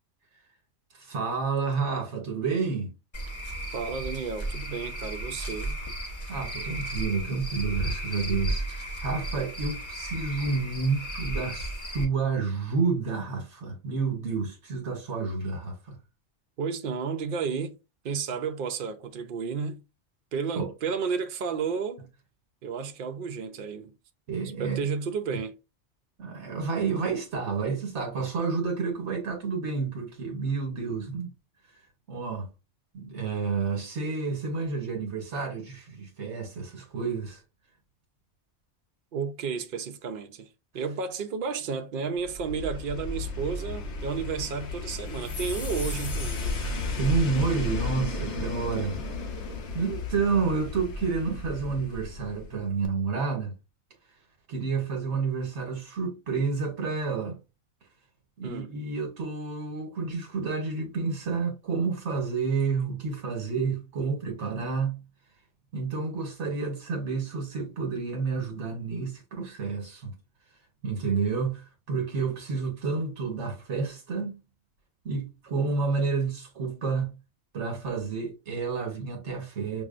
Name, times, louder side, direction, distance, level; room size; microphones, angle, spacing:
voice 1, 0.9-2.9 6.3-16.0 20.5-20.7 24.3-24.8 26.2-31.3 32.1-32.5 32.9-37.4 46.6-48.9 49.7-53.5 54.5-57.4 58.4-65.0 65.7-70.1 70.8-74.3 75.0-77.1 77.5-79.8, right 4 dB, 80° right, 1.4 m, -30 dB
Cricket / Frog, 3.1-12.0, right 1 dB, 25° left, 0.8 m, -34 dB
voice 2, 3.7-5.7 16.6-17.8 18.0-19.8 20.3-22.0 22.6-23.9 24.4-25.5 39.1-40.5 40.7-46.7 48.7-49.0 58.4-58.7, right 5 dB, 55° right, 0.7 m, -32 dB
ghostly noise, 42.2-52.6 52.8-52.9, left 2 dB, 85° left, 1.1 m, -34 dB
sound 1, 45.1-47.7, left 3 dB, 50° left, 1.0 m, -42 dB
5.9 x 2.0 x 2.4 m
omnidirectional pair, 1.2 m